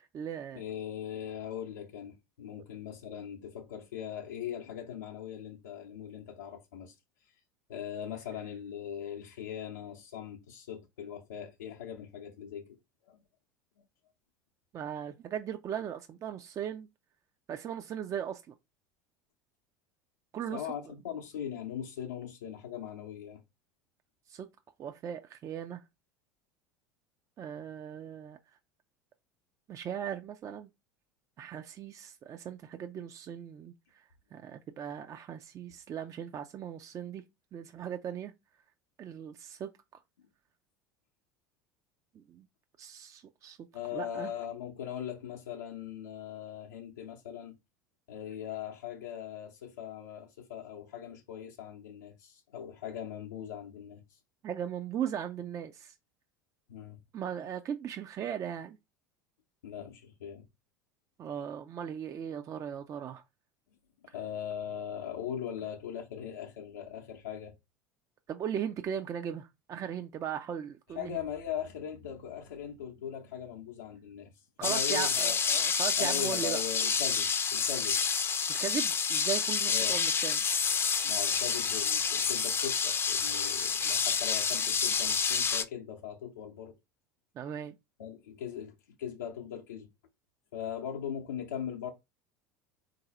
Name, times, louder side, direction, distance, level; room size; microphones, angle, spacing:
voice 1, 0.0-0.6 14.7-16.9 17.5-18.5 20.3-20.6 24.3-24.5 24.8-25.8 27.4-28.4 29.7-30.7 31.4-37.2 37.5-38.3 39.0-39.7 42.1-42.5 42.8-43.6 43.9-44.3 54.4-55.9 57.1-58.8 61.2-63.2 68.3-71.2 74.6-76.6 78.5-80.4 87.4-87.8, right 9 dB, 35° right, 0.5 m, -38 dB
voice 2, 0.5-7.0 7.2-7.3 7.7-12.8 13.1-13.2 20.5-23.4 43.7-47.6 48.1-54.2 56.7-57.0 59.6-60.5 64.0-67.5 70.9-75.3 76.0-78.0 79.7-80.0 81.0-86.7 88.0-89.9 90.5-91.9, left 9 dB, 75° left, 0.6 m, -40 dB
sound 1, 74.6-85.6, left 6 dB, 25° left, 0.5 m, -29 dB
3.8 x 2.6 x 4.1 m
figure-of-eight pair, 75°, 10 cm